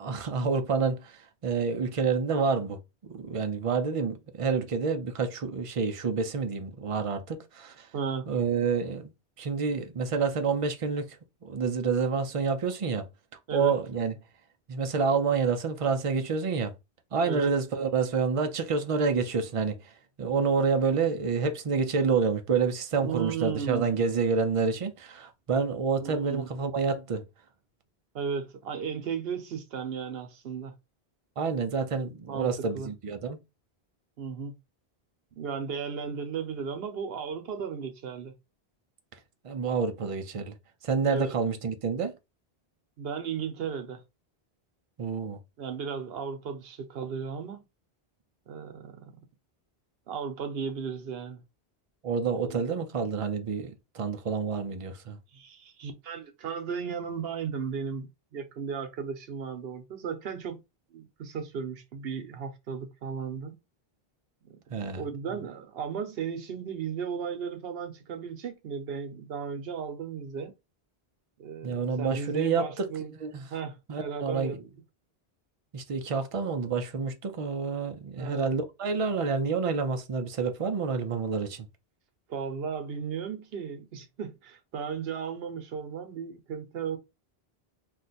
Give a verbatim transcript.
Avrupa'nın e, ülkelerinde var bu. Yani var dediğim her ülkede birkaç şu, şey şubesi mi diyeyim var artık. Hı. Ee, Şimdi mesela sen on beş günlük rez- rezervasyon yapıyorsun ya. Evet. O yani mesela Almanya'dasın, Fransa'ya geçiyorsun ya. Aynı Evet. rezervasyonda çıkıyorsun oraya geçiyorsun hani. E, Onu oraya böyle e, hepsinde geçerli oluyormuş. Böyle bir sistem kurmuşlar Hmm. dışarıdan geziye gelenler için. Ben o otel benim Hmm. kafama yattı. Evet. A- Entegre sistem yani aslında. Aynen zaten orası da Mantıklı. bizim bir adam. Hı hı. Yani değerlendirilebilir ama bu Avrupa'da mı geçerli? Bu Avrupa'da geçerli. Sen nerede Evet. kalmıştın gittiğinde? Ben İngiltere'de. Oo. Yani biraz Avrupa dışı kalıyor ama e, Avrupa diyebiliriz yani. Orada otelde mi kaldın? Hani bir tanıdık olan var mıydı yoksa? Ben tanıdığın yanındaydım. Benim yakın bir arkadaşım vardı orada. Zaten çok kısa sürmüştü. Bir haftalık falandı. O He. yüzden ama senin şimdi vize olayları falan çıkabilecek mi? Ben daha önce aldım vize. Ya Ee, ona sen başvuruyu vizeye yaptık. başvurdun. Heh, Aynen beraber ona yaptık. işte iki hafta mı oldu başvurmuştuk. Ee, Ha. herhalde onaylarlar yani. Niye onaylamasınlar? Bir sebep var mı onaylamamalar için? Vallahi bilmiyorum ki. Daha önce almamış olmam bir kriter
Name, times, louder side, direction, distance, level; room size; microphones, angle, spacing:
voice 1, 0.0-7.9 8.3-9.1 9.4-13.1 13.5-14.1 14.7-16.7 17.1-19.9 20.2-27.3 31.4-33.4 39.4-40.6 40.8-42.2 45.0-45.4 52.0-55.2 64.7-65.4 71.6-73.4 73.9-74.6 75.7-81.7, right 5 dB, 50° right, 0.4 m, -28 dB
voice 2, 7.9-8.3 13.5-13.7 17.2-17.5 23.0-24.0 26.0-26.5 28.1-30.7 32.3-32.9 34.2-34.5 35.4-38.3 41.1-41.3 43.0-44.0 45.6-47.6 48.5-49.0 50.1-51.4 52.4-52.6 55.3-60.6 60.9-63.6 64.9-70.5 71.4-73.1 73.5-74.6 78.2-78.5 82.3-87.0, right 6 dB, 70° right, 0.9 m, -35 dB
2.5 x 2.3 x 3.9 m
omnidirectional pair, 1.1 m